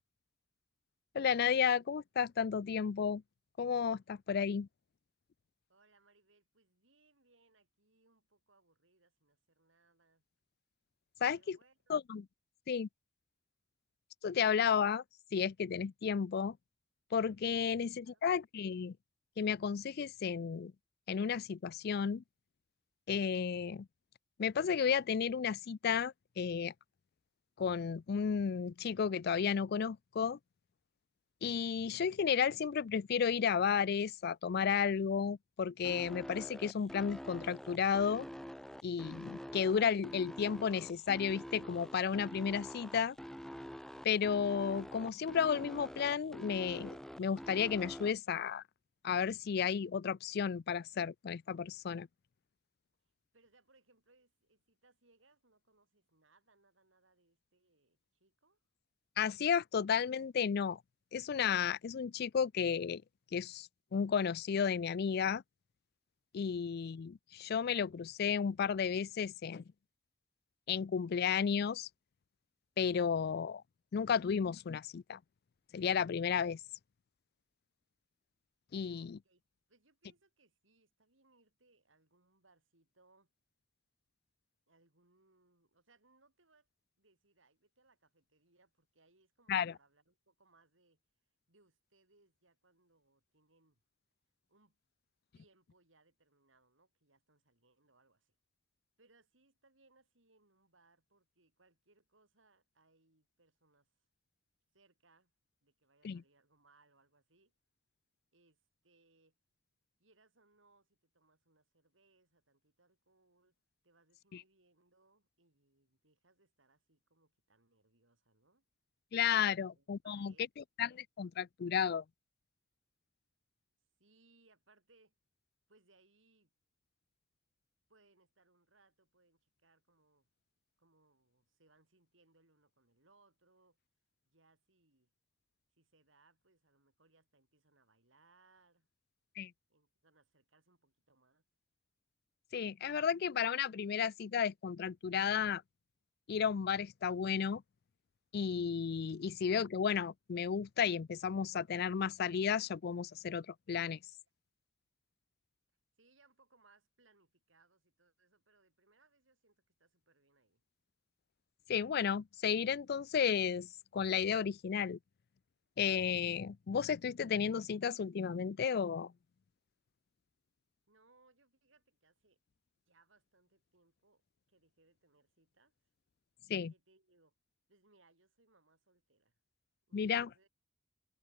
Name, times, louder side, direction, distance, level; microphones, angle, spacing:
voice 1, 1.1-3.2 3.6-4.7 11.2-11.6 11.9-12.3 12.7-12.9 14.2-15.0 15.3-16.6 17.1-19.0 19.4-20.7 21.1-22.2 23.1-23.9 24.4-26.7 27.6-30.4 31.4-38.3 38.8-43.2 44.0-48.6 49.0-52.1 59.2-60.8 61.1-63.0 63.3-65.4 66.3-69.6 70.7-71.9 72.8-73.6 73.9-75.2 75.7-76.6 78.7-79.2 89.5-89.7 106.0-106.2 114.3-114.4 119.1-120.3 120.8-122.0 139.4-139.5 142.5-145.6 146.3-147.6 148.3-154.0 161.7-165.0 165.8-169.1 176.5-176.7 179.9-180.3, left 7 dB, 55° left, 0.4 m, -33 dB
voice 2, 5.7-10.2 11.2-12.0 17.7-18.2 53.0-58.6 78.8-79.4 79.7-83.3 84.7-86.7 87.0-91.0 91.5-93.8 94.5-94.8 95.3-98.4 99.0-104.1 104.7-105.3 105.6-107.5 108.3-109.4 110.0-113.6 113.8-118.6 119.6-120.5 124.0-125.2 125.7-126.5 127.9-130.3 130.8-133.8 134.2-135.1 135.7-138.9 139.7-141.5 156.0-160.6 170.9-172.4 172.9-174.2 174.5-175.7 176.7-177.3 177.7-179.4 179.9-180.5, right 3 dB, 80° right, 6.4 m, -71 dB
sound 1, 35.8-48.1, equal, 5° left, 1.1 m, -47 dB
head